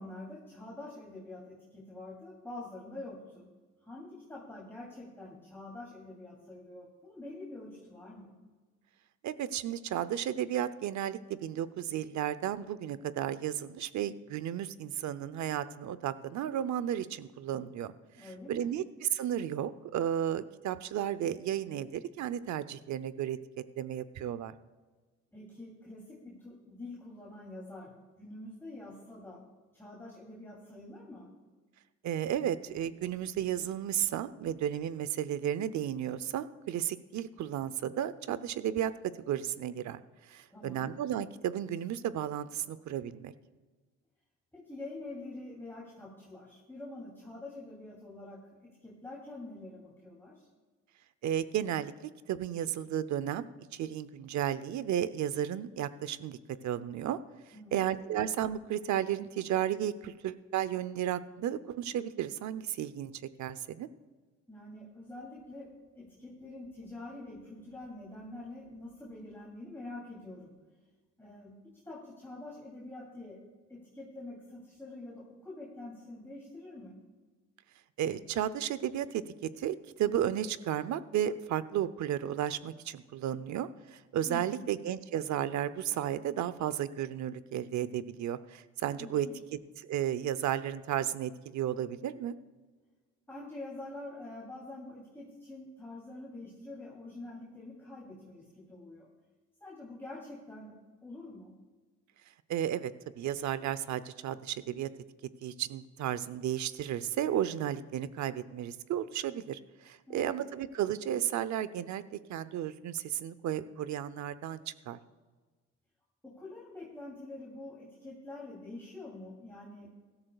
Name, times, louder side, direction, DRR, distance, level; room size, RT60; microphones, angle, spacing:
voice 1, 0.0-3.5 3.8-8.3 18.2-18.8 25.3-29.4 29.7-31.3 40.5-40.9 44.5-50.5 57.5-57.9 64.5-70.6 71.2-73.4 73.7-77.0 84.3-84.7 89.0-89.3 93.3-99.1 99.6-101.6 110.1-110.3 116.2-120.0, left 2 dB, 10° left, -5 dB, 3.0 m, -46 dB
voice 2, 9.2-17.9 18.2-23.4 23.8-24.6 32.0-38.9 39.3-40.0 40.3-43.3 51.2-51.9 52.3-53.4 53.7-56.4 56.6-57.2 57.7-63.9 78.0-79.2 79.6-89.3 89.8-92.3 102.5-104.9 105.4-115.0, right 10 dB, 70° right, 14 dB, 0.7 m, -33 dB
17.0 x 13.0 x 2.4 m, 1.3 s
cardioid pair, 90°, 30 cm